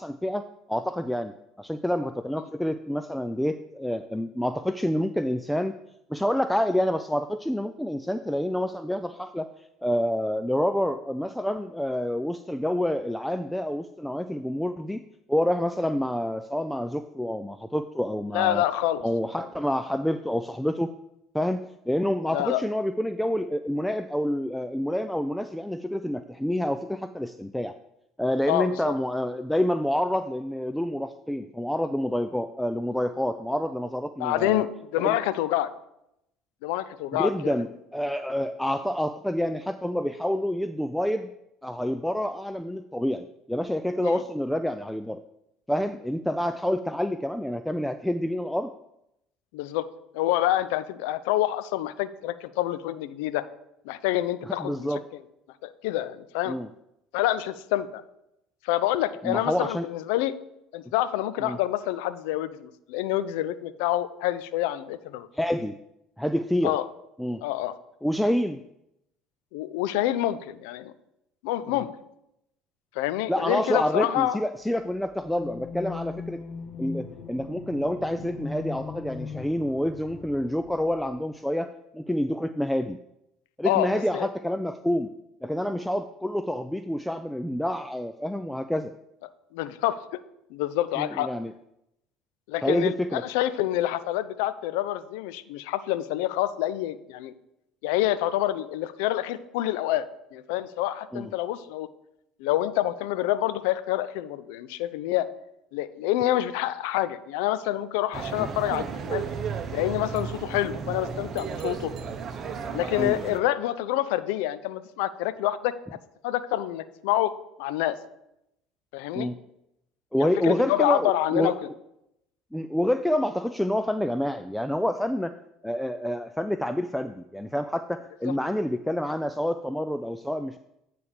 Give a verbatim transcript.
أحسن فئة أعتقد يعني، عشان كده لمّا كنت باكلمك في فكرة مثلًا ديّة آآ ما أعتقدش إن ممكن إنسان مش هاقول لك عاقل يعني، بس ما أعتقدش إن ممكن إنسان تلاقيه إن هو مثلًا بيحضر حفلة آآ لرابر مثلًا آآ وسط الجو العام ده أو وسط نوعية الجمهور دي، وهو رايح مثلًا مع سواء مع زوجته أو مع خطيبته أو لا، مع لأ أو خالص. حتى مع حبيبته أو صاحبته، فاهم؟ لإنه ما لا، أعتقدش إن لأ. هو بيكون الجو ال المنائب أو ال الملائم أو المناسب يعني لفكرة إنك تحميها أو فكرة حتى الاستمتاع. آآ لإن آه أنت م بالضبط. آه دايمًا مُعرّض لإن دول مراهقين، فمُعرّض لمضايقا آآ لمضايقات، مُعرّض لنظرات م بعدين دماغك فاهم؟ هتوجعك، دماغك هتوجعك يعني. جدًا آآ آآ أعت أعتقد يعني حتى هم بيحاولوا يدّوا vibe هايبرة أعلى من الطبيعي، يا باشا هي كده، كده إمم. أصلًا الراب يعني هايبرة، فاهم؟ أنت بقى هتحاول تعلّي كمان، يعني هتعمل إيه، هتهد بينا الأرض؟ بالضبط. هو بقى أنت هتبقى هتروّح أصلًا محتاج تركّب طبلة ودن جديدة، محتاج إن أنت تاخد بالضبط. مسكِّن، محتاج كده يعني فاهم؟ إمم. فلأ مش هتستمتع. فباقول لك ما أنا هو مثلًا عشان بالنسبة لي، أنت تعرف أنا ممكن إمم. أحضر مثلًا لحد زي ويجز مثلًا، لإن ويجز الريتم بتاعه هادي شوية عن بقية الرابرز. هادي، هادي كتير. آه. إمم. آه، آه. وشاهين. و وشاهين ممكن، يعني مم إمم. ممكن، فاهمني؟ لأ، أنا غير أقصد كده على الريتم، بصراحة. سيبك سيبك من إنك تحضر له، أنا باتكلم على فكرة ال إنك ممكن لو أنت عايز ريتم هادي أعتقد يعني شاهين وويجز ممكن الجوكر هو اللي عندهم شوية ممكن يدّوك ريتم هادي، ريتم آه، هادي بس أو حتى كلام مفهوم، لكن أنا مش هاقعد كلّه تخبيط وشعب من دع فاهم، وهكذا. بالضبط، بالضبط معاك إمم، حق. يعني فهي لكن دي ال الفكرة. أنا شايف إن الحفلات بتاعة الرابرز دي مش مش حفلة مثالية خالص لأي يعني. يعني هي تعتبر ال الاختيار الأخير في كل الأوقات، يعني فاهم؟ سواء حتى أنت إمم. لو بُص لو لو أنت مهتم بالراب برضه فهي اختيار أخير برضه، يعني مش شايف إن هي ل لإن هي مش بتحقق حاجة. يعني أنا مثلًا ممكن أروح عشان أتفرّج على الإسلام لإن مثلًا صوته حلو، فأنا باستمتع بصوته. لكن إمم. الراب هو تجربة فردية، يعني أنت أمّا تسمع التراك لوحدك هتستفاد أكتر من إنك تسمعه مع الناس، فاهمني؟ إمم. يعني وهي فكرة إن وغير هو كده بيعبّر عننا و وكده. إمم، وغير كده ما اعتقدش إن هو فن جماعي، يعني هو فن آآ آآ فن تعبير فردي، يعني فاهم، حتى صح. المعاني اللي بيتكلم عنها سواء التمرد أو سواء مش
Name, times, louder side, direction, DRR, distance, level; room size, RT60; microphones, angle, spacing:
voice 1, 0.0-5.7 6.1-9.5 9.8-15.0 15.3-18.6 19.0-20.9 21.3-27.7 28.2-34.6 35.0-35.2 37.1-41.3 41.6-45.2 45.7-48.7 54.4-55.0 56.5-56.7 59.2-59.9 61.4-61.6 65.3-65.8 66.2-66.8 67.2-67.4 68.0-68.6 71.7-71.8 73.3-76.4 76.8-83.0 83.6-85.1 85.4-88.9 91.0-91.5 92.6-93.2 101.1-101.3 108.4-108.5 113.0-113.2 119.1-119.4 120.1-121.5 122.5-125.3 125.6-130.6, equal, 5° left, 10 dB, 0.3 m, -28 dB
voice 2, 18.3-19.0 19.4-19.5 22.3-22.6 28.5-28.9 34.2-35.7 36.6-37.6 44.0-44.2 49.5-49.9 50.1-53.4 53.9-55.0 55.6-56.6 57.1-58.0 58.6-60.3 60.7-65.3 66.6-66.8 67.4-67.7 69.5-70.9 71.4-71.9 73.0-74.4 83.7-83.9 84.1-84.3 89.5-90.2 90.5-91.3 92.5-97.3 97.8-101.9 102.4-105.3 105.7-109.3 109.7-111.9 112.7-115.7 116.2-117.3 117.6-118.0 118.9-119.3 120.2-121.5, left 14 dB, 75° left, 14 dB, 0.4 m, -27 dB
sound 1, 75.2-81.2, left 4 dB, 45° left, 0.8 m, -39 dB
sound 2, 108.1-113.4, right 6 dB, 45° right, 0.8 m, -33 dB
8.8 x 3.4 x 6.6 m, 0.82 s
hypercardioid pair, 70°, 0 cm